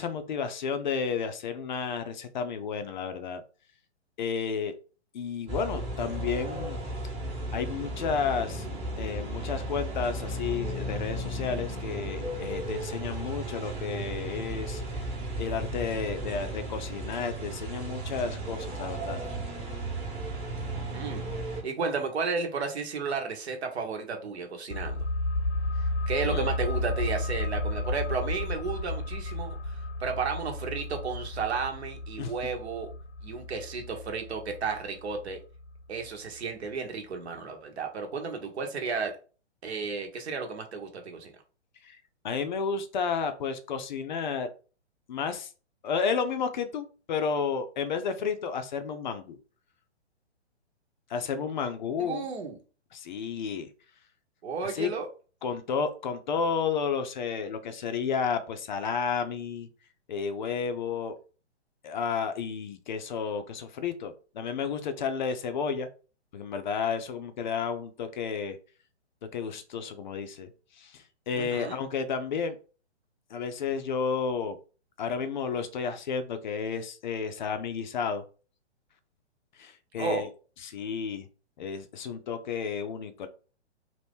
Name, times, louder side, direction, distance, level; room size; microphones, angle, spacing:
voice 1, 0.0-3.4 4.2-4.7 5.1-6.8 7.5-8.7 9.0-15.1 15.4-19.2 26.2-26.5 32.2-32.3 41.8-42.0 42.2-44.5 45.1-45.5 45.8-49.4 51.1-52.2 52.9-53.7 54.6-54.9 55.4-59.7 60.1-61.1 61.8-65.9 66.3-68.6 69.3-72.6 73.3-74.6 75.0-78.2 79.6-80.3 80.6-81.3 81.6-83.3, left 6 dB, 40° left, 0.5 m, -32 dB
sound 1, 5.5-21.6, right 1 dB, 15° right, 1.0 m, -35 dB
voice 2, 20.9-21.3 21.6-25.0 26.1-32.9 33.2-35.4 35.9-39.2 39.6-41.3 52.0-52.6 54.4-55.1 71.3-71.8 80.0-80.2, right 5 dB, 65° right, 1.0 m, -33 dB
sound 2, 24.7-36.1 36.4-36.5, left 2 dB, 80° left, 0.8 m, -33 dB
2.8 x 2.5 x 3.5 m
hypercardioid pair, 135°, 35 cm